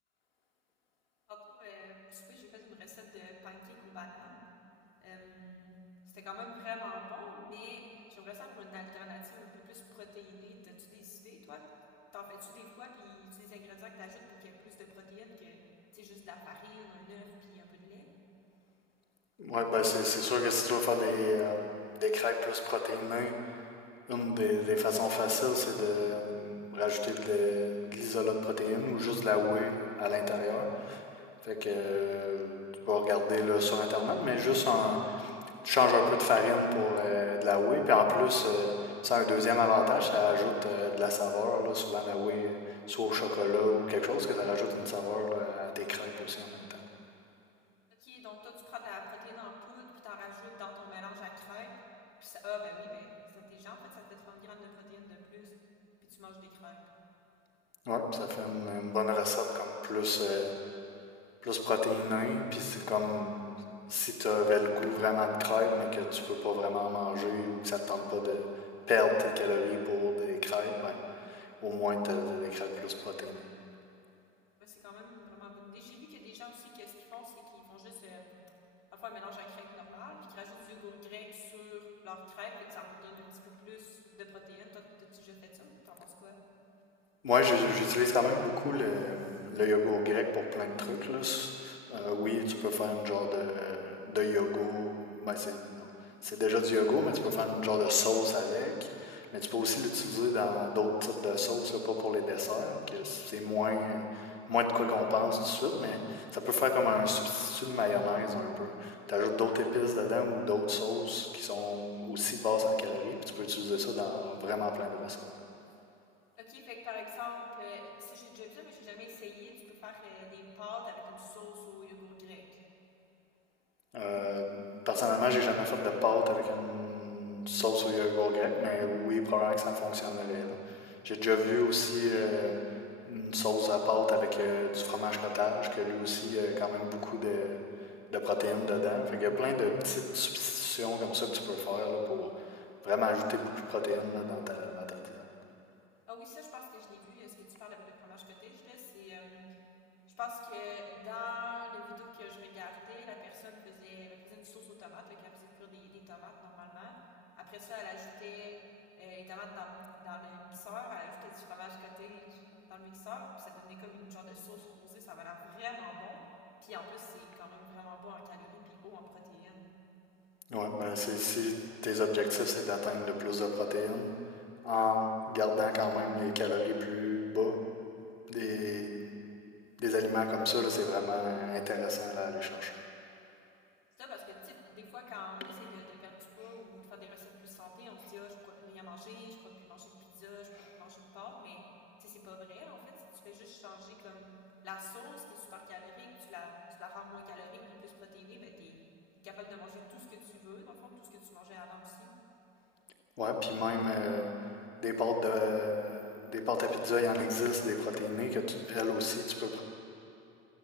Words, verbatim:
Après, euh, pour souper, j'ai fait une recette de pancakes aux bananes. Euh, C'était quand même vraiment bon, mais j'aimerais ça pour une alternative un peu plus protéinée. T'as-tu des idées, toi? T'en fais-tu des fois, puis tu des ingrédients que t'ajoutes pour qu'il y ait plus de protéines que juste de la farine, un œuf, puis un peu de lait? Oui, ben c'est sûr que si tu veux faire des, euh, des crêpes plus protéinées, une des, des façons faciles, c'est de rajouter de, de l'isolat de protéines ou juste de la whey à l'intérieur. Fait que euh, tu vas regarder là, sur Internet, mais juste en, tu changes un peu de farine pour euh, de la whey. Puis en plus, euh, c'est un deuxième avantage, ça ajoute euh, de la saveur. Là, souvent la whey, soit au chocolat ou quelque chose, que ça rajoute une saveur là, à tes crêpes aussi en même temps. Ok, donc toi tu prends de la protéine en poudre, puis tu en rajoutes dans ton mélange à crêpes. Puis ça, ah ben oui, ben c'est intelligent, en fait, ça te fait trente grammes de protéines de plus, puis tu manges des crêpes. Oui, ça fait une, une bonne recette comme plus. Euh, plus protéiné, puis c'est comme si tu avais le goût vraiment de crêpes, mais que tu peux pas vraiment manger ou que ça ne te tente pas de perdre tes calories pour des crêpes, ben, au moins tu as des crêpes plus protéinées. Ben, c'est quand même vraiment bonne idée. J'ai vu qu'il y a des gens aussi que ce qu'ils font, c'est qu'ils font juste euh, un mélange à crêpes normal, puis qu'ils rajoutent du yogourt grec sur leur crêpe et que ça leur donne un petit peu plus de protéines. Toi, as-tu déjà fait ça? T'en penses quoi? Moi, j'utilise quand même beaucoup le, le yogourt grec pour plein de trucs. Là. Euh, oui, tu peux faire un genre de, de yogourt. Ben, c'est déjà du yogourt, mais tu peux faire un genre de sauce avec. Mais tu peux aussi l'utiliser dans d'autres types de sauces, là, pas pour les desserts, que c'est moins, moins de quoi qu'on pense tout de suite, mais ça peut faire comme un substitut de mayonnaise un peu. Tu ajoutes d'autres épices dedans ou d'autres sauces qui sont aussi basses en calories, puis tu peux utiliser ça dans vraiment plein de recettes. Par exemple, euh, si j'ai déjà vu ça, mais je n'ai jamais essayé, tu peux faire euh, des pâtes avec une sauce au yogourt grec. Euh, personnellement, j'ai jamais fait de pâtes avec une sauce au yogourt grec, mais oui, probablement que ça fonctionnerait. J'ai déjà vu aussi euh, une sauce à pâte avec euh, du fromage cottage, que lui aussi a quand même beaucoup de, de protéines dedans. Fait qu'il y a plein de petites substitutions comme ça que tu peux faire là, pour vraiment ajouter beaucoup de protéines là, dans ta dans ta Ah oui, ça, je pense que je l'ai vu. Ce que tu parles avec le fromage cottage, c'est. Euh, je pense que dans la vidéo que je regardais, la personne faisait, elle faisait une sauce aux tomates, là, elle faisait cuire des, des tomates normalement. Après ça, elle ajoutait euh, les tomates dans, dans le mixeur, elle ajoutait du fromage cottage dans le mixeur, puis ça donnait comme une genre de sauce rosée, ça avait l'air vraiment bon. Puis en plus, c'est quand même vraiment bon en calories, puis haut en protéines. Oui, ben si tes objectifs, c'est d'atteindre le plus de protéines, en gardant quand même les calories plus bas. Des, des aliments comme ça, c'est vraiment intéressant à aller chercher. C'est ça, parce que des fois, quand on essaie de, de perdre du poids ou de faire des recettes plus santé, on se dit, ah, je ne pourrais plus rien manger, je ne pourrais plus manger de pizza, je ne pourrais plus manger de pâtes, mais c'est pas vrai, en fait. Tu fais juste changer comme la sauce qui est super calorique, tu la, tu la rends moins calorique, plus protéinée, ben, tu es capable de manger tout ce que tu veux, dans le fond, tout ce que tu mangeais avant aussi. Ouais, puis même euh, des pâtes de des pâtes à pizza, il en existe des protéinées que tu, elles aussi tu peux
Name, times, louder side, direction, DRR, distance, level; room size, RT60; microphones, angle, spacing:
voice 1, 1.3-4.4 5.0-5.8 6.1-11.6 12.1-15.6 15.9-18.1 48.0-51.7 52.2-55.5 56.0-56.8 74.6-78.4 78.9-86.4 116.4-122.6 146.1-149.5 150.2-156.9 157.4-158.6 159.0-162.4 162.7-166.2 166.6-169.7 184.0-191.6 192.0-194.3 194.6-198.8 199.2-202.1, left 5 dB, 60° left, 1 dB, 4.0 m, -47 dB
voice 2, 19.4-23.6 24.1-46.8 57.9-60.5 61.4-63.5 63.9-73.4 87.2-115.3 123.9-145.2 170.5-174.1 174.6-177.6 178.3-179.2 179.8-182.8 203.2-204.3 204.8-209.6, left 4 dB, 75° left, 3 dB, 2.6 m, -31 dB
27.5 x 18.0 x 8.6 m, 2.8 s
figure-of-eight pair, 70°, 30 cm